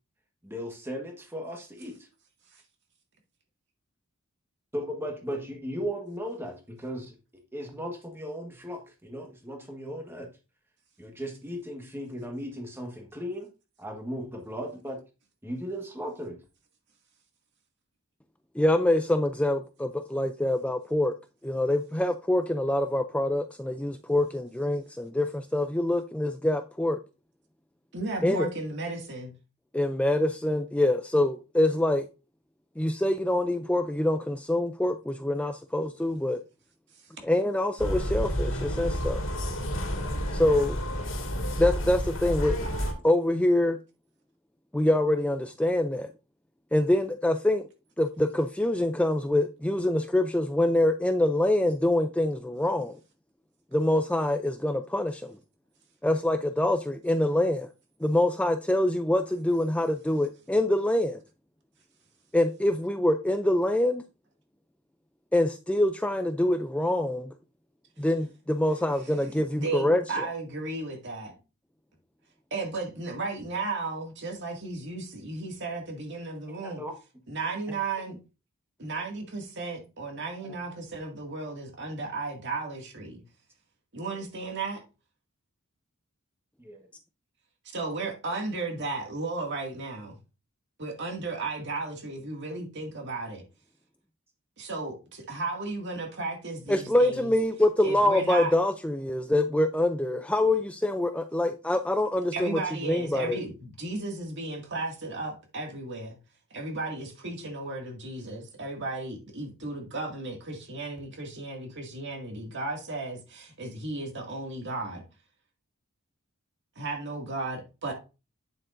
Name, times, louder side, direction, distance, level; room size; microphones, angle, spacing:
voice 1, 0.4-2.1 4.7-7.1 7.5-10.3 11.0-13.5 13.8-15.0 15.4-16.4 76.5-76.9 80.4-80.6 86.6-86.9, equal, 10° right, 1.4 m, -36 dB
voice 2, 18.6-21.1 21.4-27.0 28.2-28.5 29.7-32.1 32.8-36.4 37.2-39.2 40.3-40.8 41.6-42.7 43.0-43.8 44.7-46.1 46.7-47.6 48.0-53.0 53.7-55.4 56.0-57.7 58.0-61.2 62.3-64.0 65.3-67.3 68.0-70.0 96.7-103.4, left 1 dB, 5° left, 0.3 m, -25 dB
voice 3, 27.9-29.4 69.0-71.3 72.5-76.8 77.3-78.2 78.8-83.2 83.9-84.8 87.7-90.2 90.8-93.4 94.6-97.3 97.8-98.5 102.3-106.2 106.5-115.0 116.8-117.9, right 3 dB, 55° right, 2.2 m, -34 dB
sound 1, 37.8-42.9, equal, 65° left, 2.0 m, -30 dB
9.1 x 7.4 x 2.6 m
head